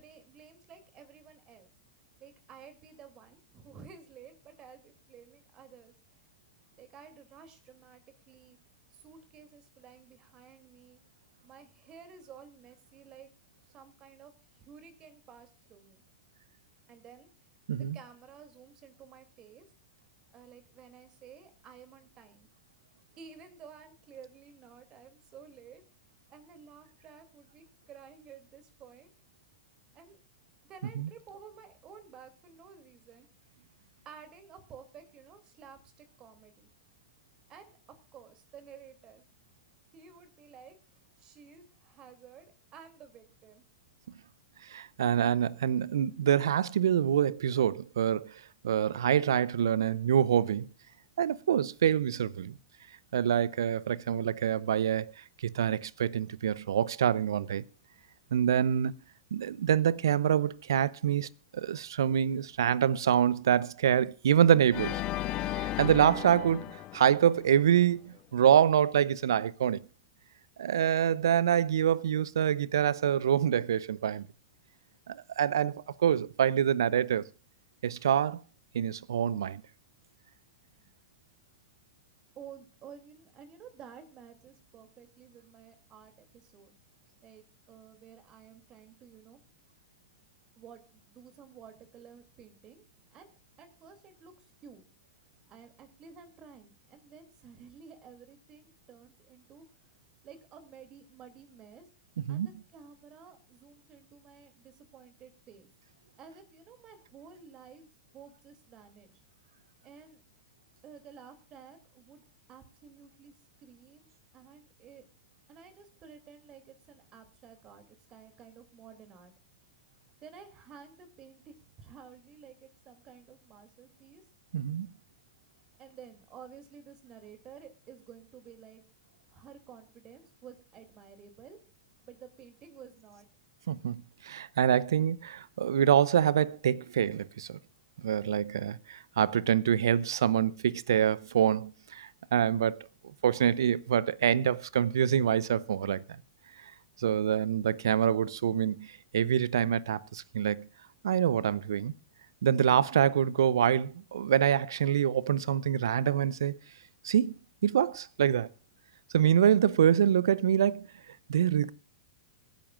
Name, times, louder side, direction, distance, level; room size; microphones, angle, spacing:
voice 1, 0.0-1.7 2.2-5.9 6.8-8.6 8.9-11.0 11.4-13.3 13.6-16.0 16.9-17.3 17.7-19.7 20.3-22.5 23.2-25.9 26.3-29.1 29.9-30.2 30.7-33.3 34.0-36.7 37.5-39.2 39.9-40.8 41.2-43.6 80.8-80.9 82.3-86.7 87.2-89.4 90.6-92.8 93.1-94.8 95.5-99.7 100.2-101.9 102.3-105.7 106.2-107.9 108.1-109.2 109.8-110.2 110.8-112.2 112.5-113.3 113.6-114.1 114.3-115.0 115.5-119.3 120.2-124.3 125.8-128.8 129.3-131.6 132.0-133.3, right 7 dB, 35° right, 2.8 m, -53 dB
voice 2, 44.7-48.3 48.6-50.7 51.2-52.6 53.1-55.1 55.4-57.6 58.3-58.9 59.3-65.0 65.5-69.8 70.6-74.3 75.1-77.2 77.8-78.4 78.7-79.6 102.3-102.5 124.5-124.9 133.7-137.6 138.0-146.2 147.0-150.7 151.0-151.9 152.4-156.6 157.0-158.5 159.1-161.7, right 9 dB, 70° right, 0.6 m, -26 dB
Organ, 64.7-67.8, left 14 dB, 40° left, 0.6 m, -35 dB
25.5 x 10.5 x 2.5 m
figure-of-eight pair, 95°, 2 cm